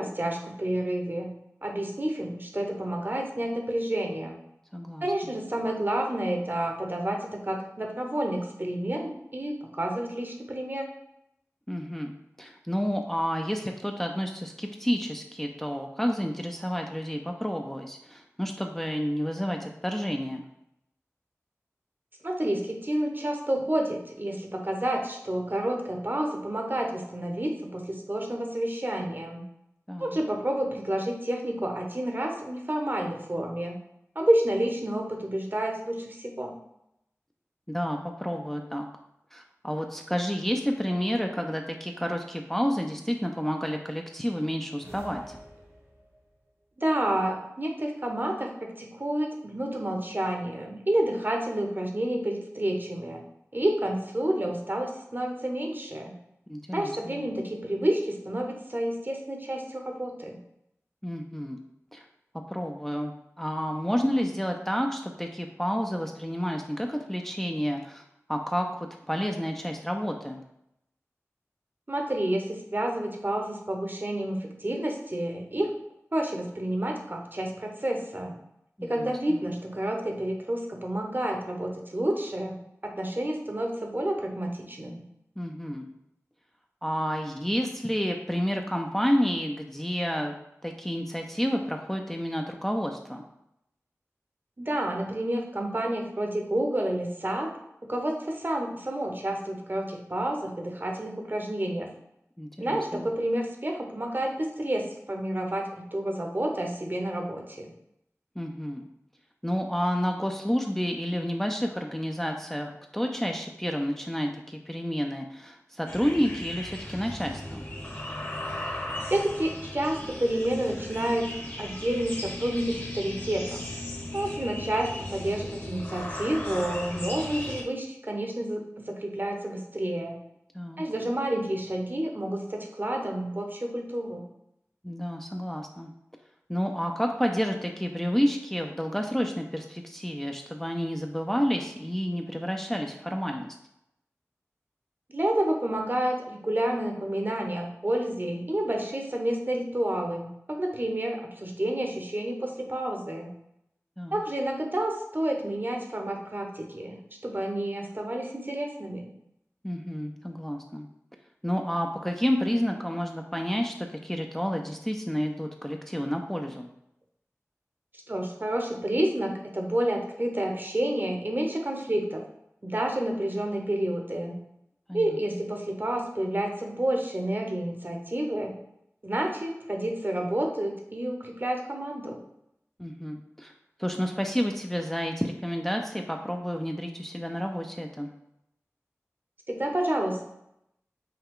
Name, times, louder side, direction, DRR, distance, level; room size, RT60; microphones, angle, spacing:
voice 1, 0.0-1.3 1.6-4.4 5.0-10.9 22.2-29.4 30.0-33.8 34.1-36.6 46.8-53.2 53.5-56.2 56.7-60.4 71.9-75.7 76.1-78.4 78.8-85.0 94.6-97.5 97.9-101.9 102.6-107.7 119.1-121.3 121.6-123.6 124.1-130.2 130.8-134.2 145.1-153.3 154.1-157.0 157.2-159.1 168.1-172.2 172.6-174.3 174.9-178.6 179.0-182.2 189.5-190.2, right 1 dB, 40° right, 1 dB, 0.8 m, -29 dB
voice 2, 4.7-5.3 11.7-20.4 29.9-30.2 37.7-38.9 39.3-45.4 56.5-57.2 61.0-61.6 61.9-62.0 62.5-68.0 68.3-70.4 78.8-79.4 85.4-85.9 86.8-90.3 90.6-93.2 102.4-103.1 108.4-108.8 109.4-117.7 130.5-130.8 134.8-135.9 136.5-143.5 154.0-154.2 159.6-160.9 161.4-166.7 174.9-175.2 182.8-183.5 183.8-188.1, equal, 5° left, 2 dB, 0.4 m, -30 dB
sound 1, 44.8-46.4, right 1 dB, 75° right, 1.4 m, -47 dB
sound 2, 115.9-127.6, left 1 dB, 45° left, 1.3 m, -37 dB
5.6 x 2.2 x 3.6 m, 0.81 s
wide cardioid pair, 45°, 5 cm